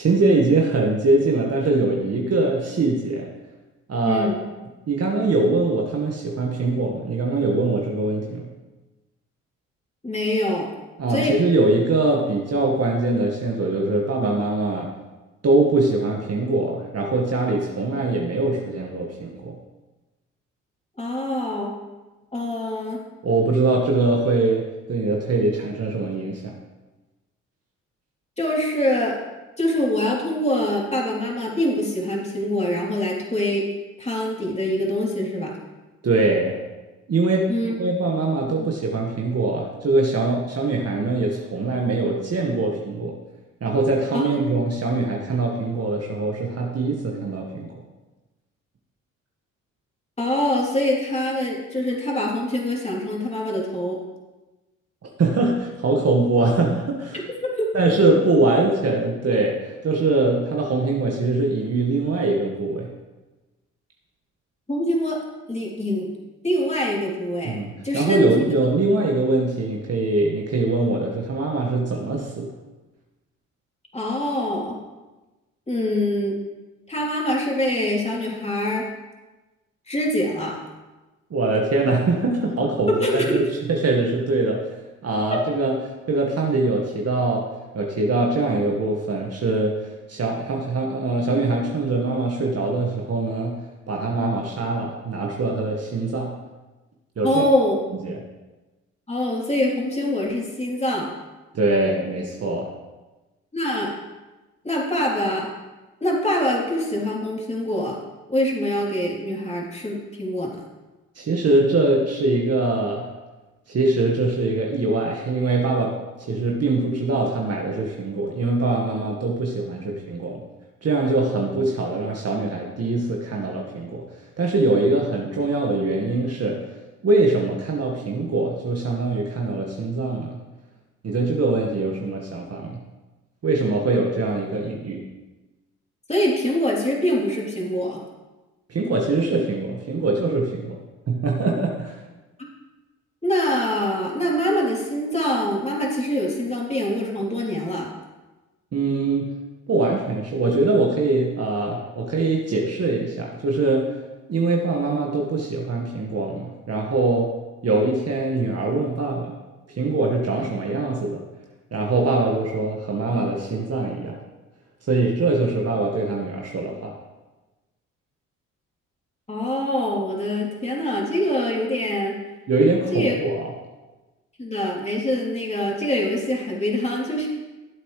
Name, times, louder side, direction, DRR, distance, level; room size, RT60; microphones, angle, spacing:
voice 1, 0.0-3.3 3.9-4.3 4.9-8.5 11.0-14.9 15.4-19.5 23.2-26.5 36.0-36.6 37.1-37.5 37.8-43.1 43.6-47.7 55.2-57.2 57.7-62.9 67.5-72.5 81.3-84.6 85.0-85.7 86.1-87.5 87.7-89.8 90.1-93.5 93.9-96.3 97.2-97.4 98.0-98.2 101.5-102.7 111.2-113.0 113.7-115.9 116.2-120.4 120.8-124.0 124.4-126.6 127.0-130.4 131.0-132.8 133.4-135.0 138.7-140.8 141.1-141.9 148.7-149.3 149.7-153.9 154.3-157.3 157.6-159.3 159.7-161.2 161.7-164.1 164.9-166.9 172.5-173.5, right 2 dB, 40° right, -1 dB, 1.7 m, -22 dB
voice 2, 4.0-4.4 10.0-10.7 11.1-11.4 21.0-21.7 22.3-23.0 28.4-29.2 29.6-33.7 34.0-35.5 37.5-37.7 38.5-38.7 44.1-44.5 50.2-54.0 57.6-57.9 64.7-65.2 65.5-66.1 66.4-68.5 73.9-74.8 75.7-76.4 76.9-78.9 79.9-80.6 82.9-83.4 97.2-97.8 99.1-101.1 103.5-103.9 104.6-105.5 106.0-108.0 108.3-110.6 136.1-138.0 143.2-147.9 169.3-172.2 172.9-173.1 174.4-177.3, left 1 dB, 15° left, -3 dB, 3.4 m, -24 dB
15.0 x 7.9 x 3.3 m, 1.1 s
hypercardioid pair, 50°, 39 cm